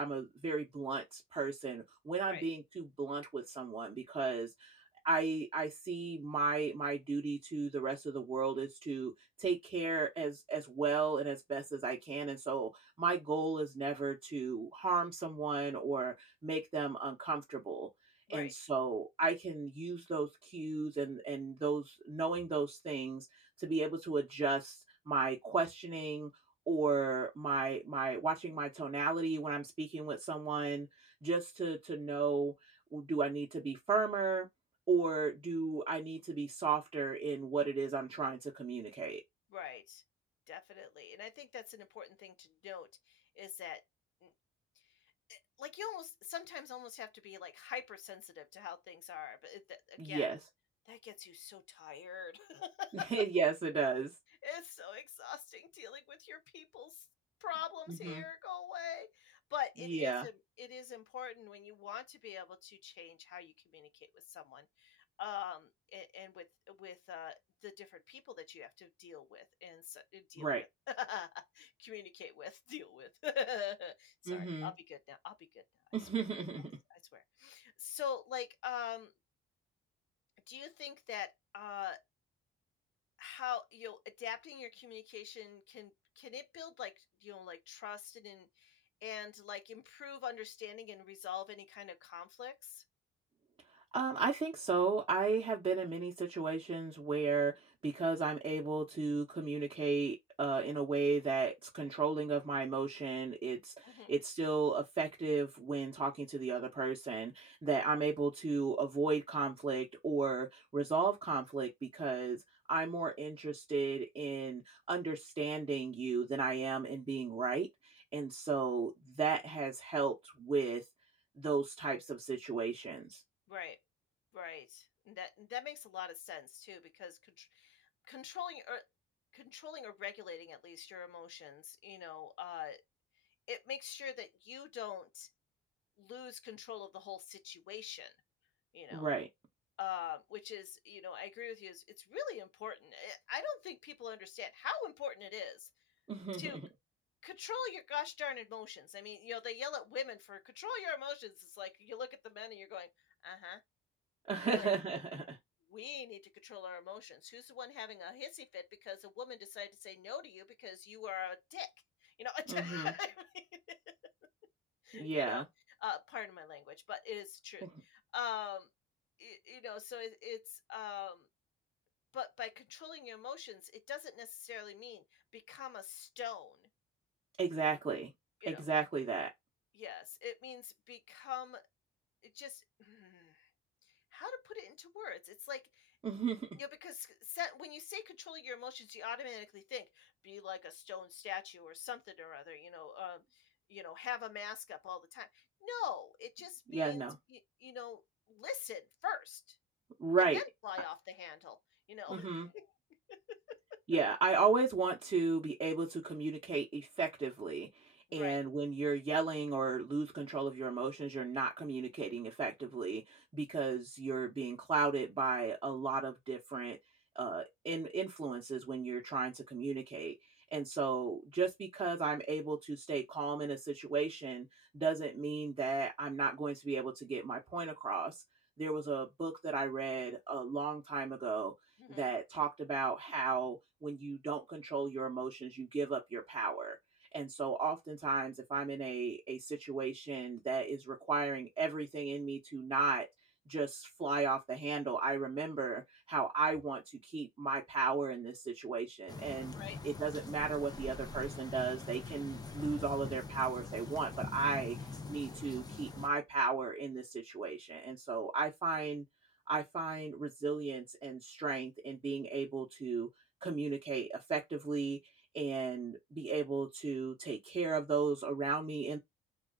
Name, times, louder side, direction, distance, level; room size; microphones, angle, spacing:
voice 1, 0.0-4.8 5.0-9.1 9.4-17.9 18.3-24.8 25.1-26.3 26.7-32.5 32.9-34.5 34.9-39.2 50.0-50.4 52.9-54.1 58.0-58.2 59.9-60.3 70.4-70.6 74.3-74.7 75.9-76.7 93.9-97.5 97.8-112.4 112.7-120.8 121.4-123.2 138.9-139.3 146.1-146.5 154.3-155.4 162.5-162.9 164.9-165.4 167.6-167.7 177.4-178.1 178.5-179.3 186.0-186.5 196.7-197.2 200.0-200.4 202.1-202.5 203.9-216.8 217.1-220.1 220.5-224.5 224.7-228.2 228.6-231.5 231.9-233.6 233.8-236.8 237.1-243.1 243.5-245.8 246.1-249.5 249.8-259.0 259.5-263.1 263.4-265.0 265.3-269.0, right 4 dB, 25° right, 0.7 m, -35 dB
voice 2, 39.5-40.0 40.5-43.8 44.2-44.3 45.3-50.3 50.9-53.1 54.4-57.0 57.4-63.9 64.3-75.6 76.9-79.1 80.5-82.0 83.2-85.9 86.2-92.8 103.8-104.1 123.5-123.8 124.3-128.8 129.3-132.8 133.5-135.3 136.0-138.1 138.7-139.1 139.8-145.7 146.3-146.6 147.2-152.9 153.2-153.6 154.4-154.7 155.7-161.7 162.0-163.8 164.8-165.4 165.8-168.7 169.2-171.3 172.1-175.0 175.3-176.6 178.4-178.6 179.7-181.6 182.3-183.5 184.1-185.9 186.6-193.4 193.7-197.0 197.3-198.0 198.3-199.6 200.2-201.6 201.9-202.7 203.1-203.8 208.2-208.4 231.8-232.1 249.5-249.8, left 9 dB, 70° left, 0.5 m, -44 dB
sound 1, 249.1-256.1, left 3 dB, 20° left, 0.5 m, -44 dB
2.4 x 2.3 x 2.2 m
cardioid pair, 90°, 20 cm